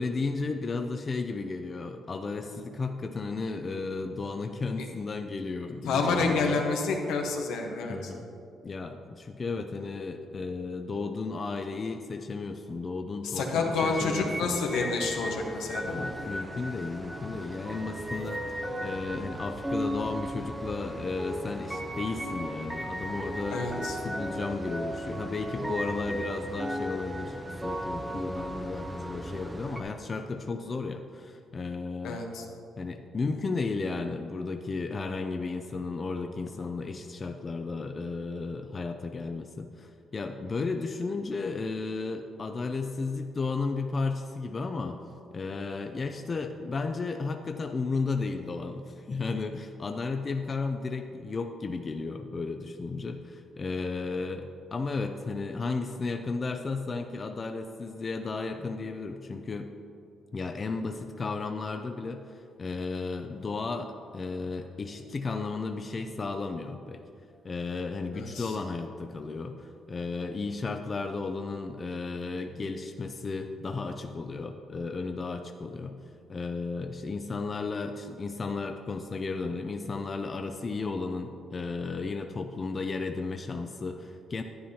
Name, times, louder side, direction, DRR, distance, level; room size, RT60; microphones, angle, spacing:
voice 1, 0.0-6.6 7.9-8.3 8.6-14.5 15.8-27.4 27.6-32.2 32.8-45.0 45.3-59.7 60.3-67.0 67.4-76.0 76.3-84.4, left 4 dB, 35° left, 6 dB, 0.5 m, -34 dB
voice 2, 5.8-8.1 13.2-16.1 23.5-24.0 32.0-32.4 68.1-68.5, left 4 dB, 85° left, 1 dB, 1.1 m, -29 dB
sound 1, 13.7-29.8, equal, 10° right, 0.6 m, -36 dB
10.5 x 9.5 x 2.8 m, 2.5 s
cardioid pair, 90°, 0 cm